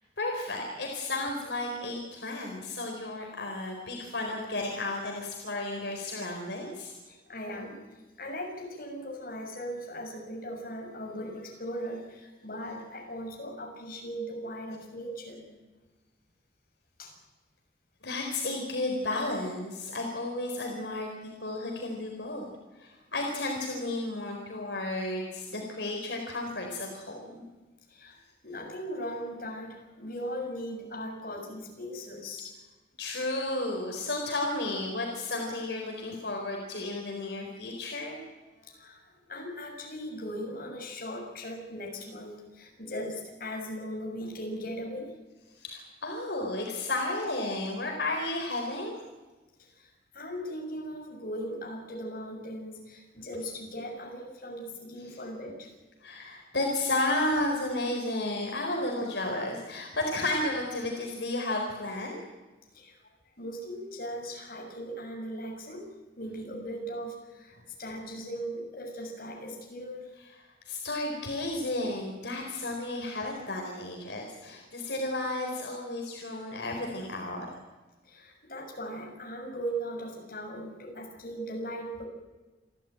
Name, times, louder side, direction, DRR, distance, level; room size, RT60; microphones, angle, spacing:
voice 1, 0.2-6.9 18.0-22.4 22.7-27.4 33.0-38.2 45.5-49.0 55.0-55.2 56.0-62.3 70.4-77.5, left 2 dB, 75° left, 1 dB, 4.5 m, -33 dB
voice 2, 7.1-7.8 8.2-15.5 17.0-17.1 27.9-32.6 38.5-45.2 49.6-55.7 62.7-63.0 63.4-65.9 66.2-70.1 78.0-82.0, equal, 50° left, 1 dB, 6.7 m, -39 dB
29.0 x 12.5 x 9.1 m, 1.2 s
head